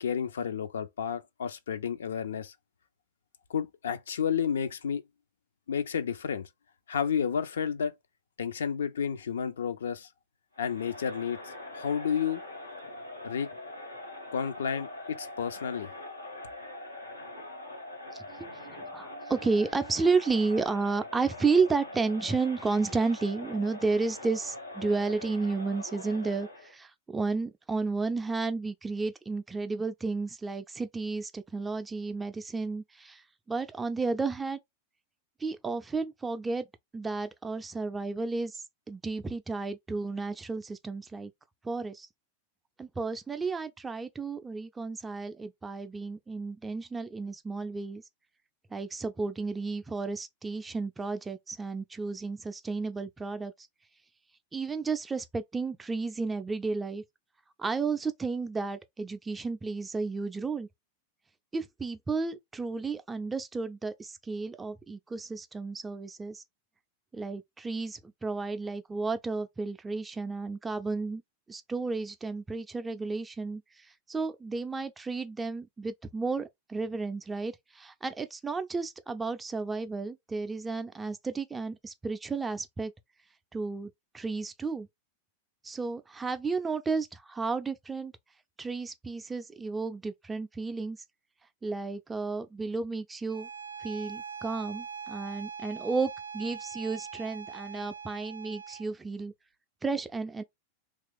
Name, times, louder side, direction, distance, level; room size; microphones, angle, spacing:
voice 1, 0.0-2.5 3.5-5.0 5.7-6.5 6.9-7.9 8.4-10.1 10.6-12.4 13.2-13.5 14.3-15.9, left 7 dB, 65° left, 0.4 m, -31 dB
Crowd, 10.6-26.7, left 1 dB, 90° left, 0.9 m, -43 dB
voice 2, 18.1-33.2 33.5-34.6 35.4-36.7 36.9-41.3 41.6-42.1 42.8-48.0 48.7-53.5 54.5-57.0 57.6-60.7 61.5-66.4 67.1-71.2 71.5-82.9 83.5-84.9 85.6-88.1 88.6-91.0 91.6-93.5 93.8-99.3 99.8-100.4, right 4 dB, 15° right, 0.4 m, -32 dB
Bowed string instrument, 93.3-98.9, right 6 dB, 80° right, 0.4 m, -42 dB
2.9 x 2.4 x 3.4 m
figure-of-eight pair, 90°, 0 cm